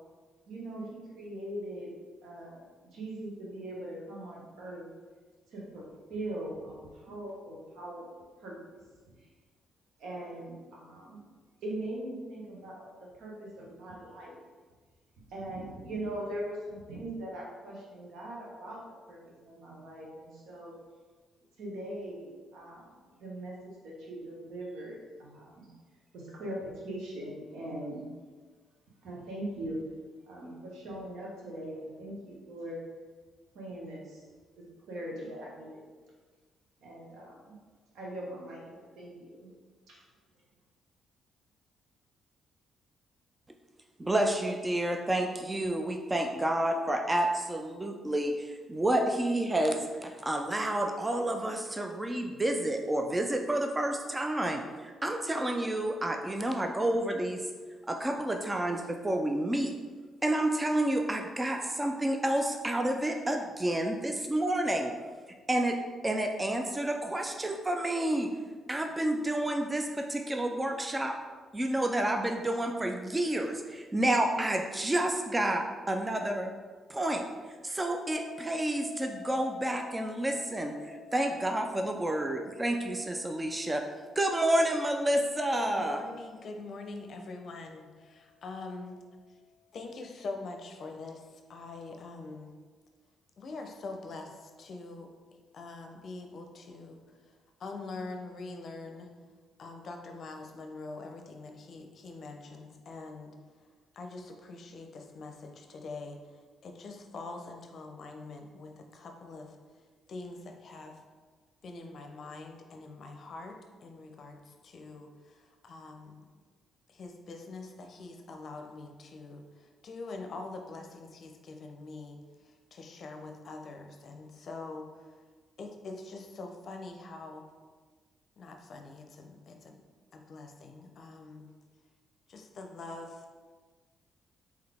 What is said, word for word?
you know, he created uh, Jesus to be able to come on earth to fulfill a powerful, powerful purpose. And um, it made me think about the purpose of my life. And, you know, there were some things that I questioned God about the purpose of my life. And so today, um, the message that you delivered um, was clarification. And I thank you um, for showing up today. And thank you for playing this, this clarity that I needed. And um, I yield my mic. Thank you. Bless you, dear. Thank you. We thank God for absolutely what he has allowed all of us to revisit or visit for the first time. I'm telling you, I, you know, I go over these a couple of times before we meet, and I'm telling you, I got something else out of it again this morning. And it, and it answered a question for me. I've been doing this particular workshop, you know, that I've been doing for years. Now, I just got another point. So it pays to go back and listen. Thank God for the word. Thank you, Sis Alicia. Good morning, Melissa. Good morning, good morning, everyone. Um, thank you so much for this. I um, we are so blessed to uh, be able to unlearn, relearn um, Doctor Myles Munroe, everything that he, he mentions. And I just appreciate this message today. It just falls into alignment with a couple of things that have been in my mind and in my heart in regards to um, his business that he's allowed me to do and all the blessings he's given me to share with others. And so it, it's just so funny how, not funny, it's a, it's a, a blessing, um, just the love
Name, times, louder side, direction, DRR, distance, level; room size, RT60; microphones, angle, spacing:
voice 1, 0.5-1.9 2.2-4.9 5.5-5.8 6.1-8.0 8.4-8.8 9.2-9.3 10.0-11.2 11.6-12.9 13.2-14.3 15.3-18.8 19.1-20.7 21.6-22.9 23.1-25.7 26.1-28.1 29.0-29.8 30.3-32.8 33.5-34.2 34.6-35.8 36.8-37.6 37.9-39.5 39.9-40.0, right 1 dB, 80° right, -3 dB, 1.1 m, -41 dB
voice 2, 44.0-57.5 57.9-59.7 60.2-64.9 65.5-68.3 68.7-71.2 71.5-76.5 76.9-83.8 84.2-86.0, right 1 dB, 15° right, 3 dB, 0.3 m, -30 dB
sound 1, 78.1-89.0, left 6 dB, 25° left, 0.8 m, -51 dB
voice 3, 85.5-89.0 89.3-89.4 89.7-92.5 93.4-95.1 95.5-99.1 99.6-103.4 103.9-109.6 110.1-111.0 111.6-116.3 116.9-125.2 125.6-127.5 128.4-129.8 130.1-131.5 132.3-133.3, left 3 dB, 55° left, 4 dB, 0.5 m, -44 dB
3.9 x 3.0 x 3.4 m, 1.5 s
cardioid pair, 90°, 0 cm